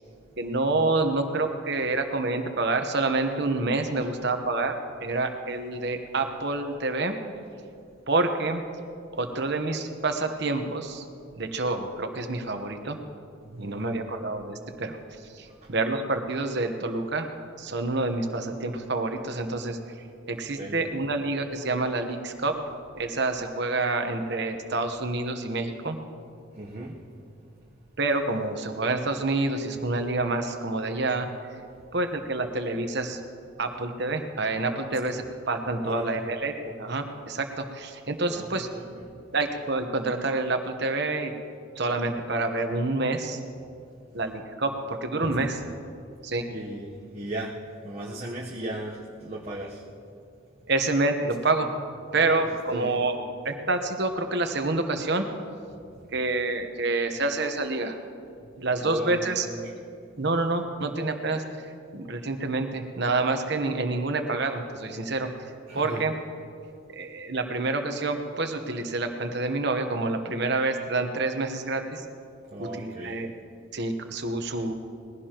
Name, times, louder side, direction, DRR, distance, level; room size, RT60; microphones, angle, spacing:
voice 1, 0.4-7.2 8.1-8.6 9.1-11.0 11.3-13.0 13.5-15.0 15.4-17.3 17.6-19.8 20.3-22.5 22.9-26.0 28.0-31.3 31.9-33.2 33.6-38.7 39.3-41.3 41.8-43.4 44.1-45.6 46.2-46.4 50.7-51.7 52.1-53.2 53.4-55.3 56.1-58.0 58.6-59.5 60.2-61.4 61.9-65.3 65.7-66.1 66.9-72.0 72.6-73.3 73.7-74.7, right 2 dB, 50° right, 6 dB, 1.1 m, -27 dB
voice 2, 13.6-13.9 15.6-15.7 20.6-20.8 26.6-27.0 35.8-36.2 38.3-39.1 46.5-47.6 47.8-49.8 52.1-53.0 58.8-59.7 65.7-66.0 72.5-73.2, right 1 dB, 30° right, -3 dB, 1.0 m, -36 dB
21.0 x 16.0 x 3.0 m, 2.4 s
head